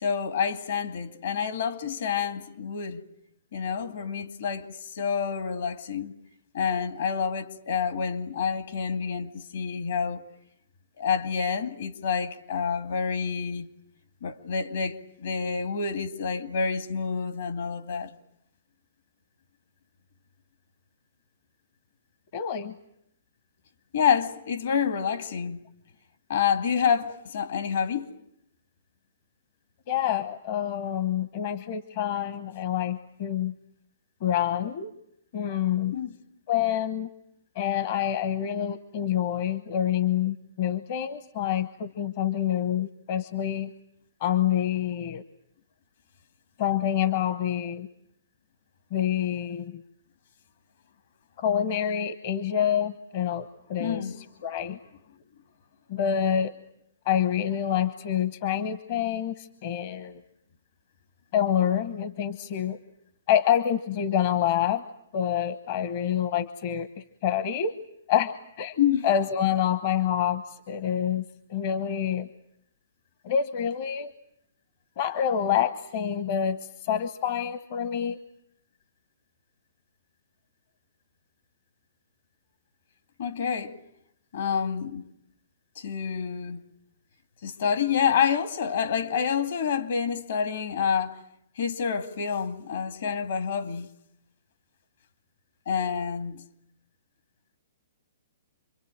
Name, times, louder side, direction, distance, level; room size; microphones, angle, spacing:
voice 1, 0.0-3.0 3.5-6.1 6.5-10.2 11.0-13.7 14.2-18.1 23.9-25.6 26.3-28.1 35.9-36.1 53.8-54.1 68.8-69.1 83.2-83.8 84.3-85.0 85.8-86.6 87.4-91.2 91.6-93.9 95.7-96.4, left 7 dB, 70° left, 2.0 m, -28 dB
voice 2, 22.3-22.8 29.9-33.5 34.2-34.9 35.3-35.9 36.5-37.1 37.5-43.7 44.2-45.2 46.6-47.9 48.9-49.8 51.4-54.1 54.4-54.8 55.9-56.5 57.1-60.2 61.3-62.8 63.3-64.8 65.1-67.8 68.1-68.8 69.0-71.2 71.5-72.3 73.2-74.1 75.0-78.2, left 9 dB, 50° left, 1.0 m, -27 dB
27.5 x 22.5 x 9.1 m
hypercardioid pair, 140°, 0 cm